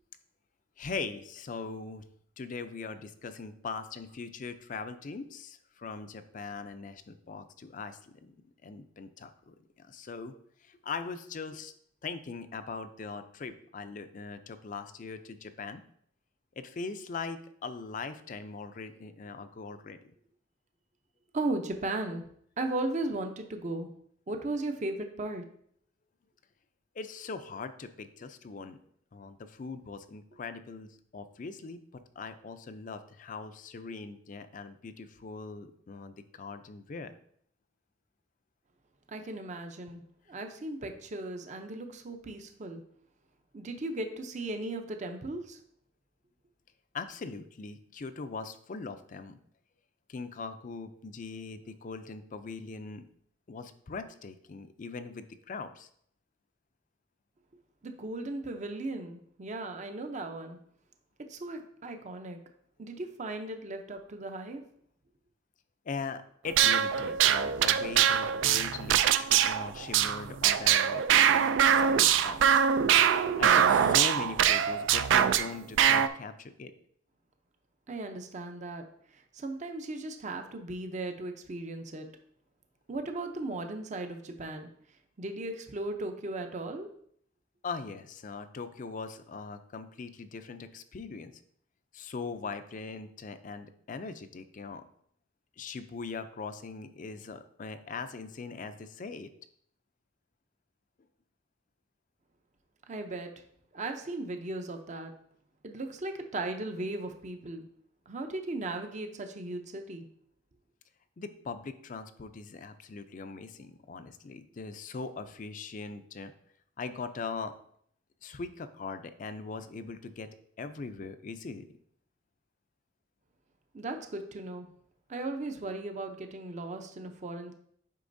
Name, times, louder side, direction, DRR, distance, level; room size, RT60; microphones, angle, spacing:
voice 1, 0.8-2.0 2.4-8.3 8.6-10.3 10.6-11.7 12.0-15.8 16.6-20.0 27.0-28.8 29.1-31.8 32.2-37.1 46.9-49.4 50.1-53.1 53.5-55.9 65.9-72.6 73.4-76.7 87.6-91.3 91.9-94.8 95.6-99.3 111.2-116.3 116.8-117.5 118.2-120.3 120.6-121.7, left 4 dB, 45° left, 10 dB, 0.4 m, -41 dB
voice 2, 21.3-22.2 22.6-23.9 24.3-25.4 39.1-40.0 40.3-42.8 43.5-45.6 57.8-60.6 61.3-62.4 62.8-64.6 77.9-78.8 79.1-82.1 82.9-84.7 85.2-86.9 102.9-103.3 103.7-105.1 105.6-107.6 108.1-110.1 123.7-124.7 125.1-127.5, right 2 dB, 40° right, 6 dB, 0.6 m, -36 dB
sound 1, 66.5-75.5 75.8-76.1, right 9 dB, 80° right, 0.3 m, -24 dB
8.3 x 5.3 x 2.6 m, 0.66 s
head